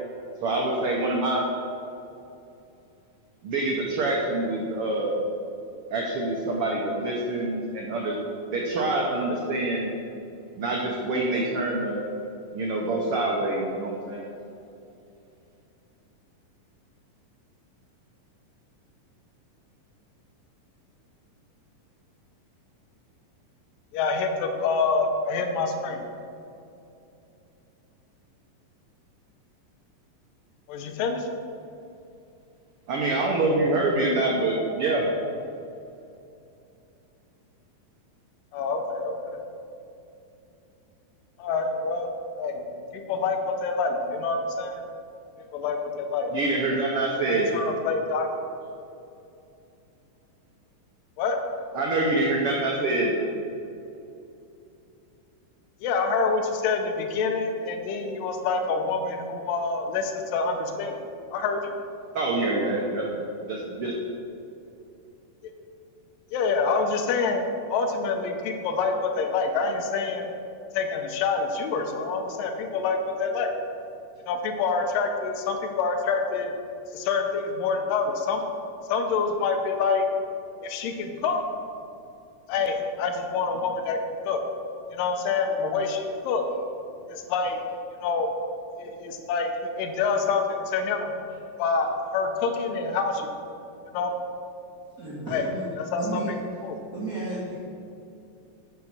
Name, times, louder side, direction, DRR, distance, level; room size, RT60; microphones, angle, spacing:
voice 1, 0.4-1.4 3.4-5.2 5.9-8.1 8.5-9.9 10.6-12.0 12.5-14.3 32.9-35.1 46.3-47.5 51.7-53.1 62.1-63.1 63.5-63.9, right 2 dB, 90° right, -1 dB, 1.2 m, -26 dB
voice 2, 23.9-26.0 30.7-31.3 38.5-39.4 41.4-42.1 42.4-42.6 42.9-44.8 45.5-46.3 47.3-48.3 51.2-51.4 55.8-61.0 61.3-61.7 66.3-67.4 67.7-70.2 70.7-73.5 74.3-76.5 76.9-78.4 78.9-80.0 80.6-81.4 82.5-84.0 84.3-84.4 84.9-86.4 87.1-87.6 88.0-88.3 88.8-89.5 89.8-91.1 91.6-93.5 93.9-94.2 95.3-95.4 95.8-96.4 96.6-96.8, left 4 dB, 85° left, 4 dB, 2.5 m, -26 dB
voice 3, 95.0-95.7 96.0-96.3 96.9-97.5, right 2 dB, 40° right, -8 dB, 1.3 m, -33 dB
9.5 x 6.0 x 6.1 m, 2.7 s
omnidirectional pair, 3.9 m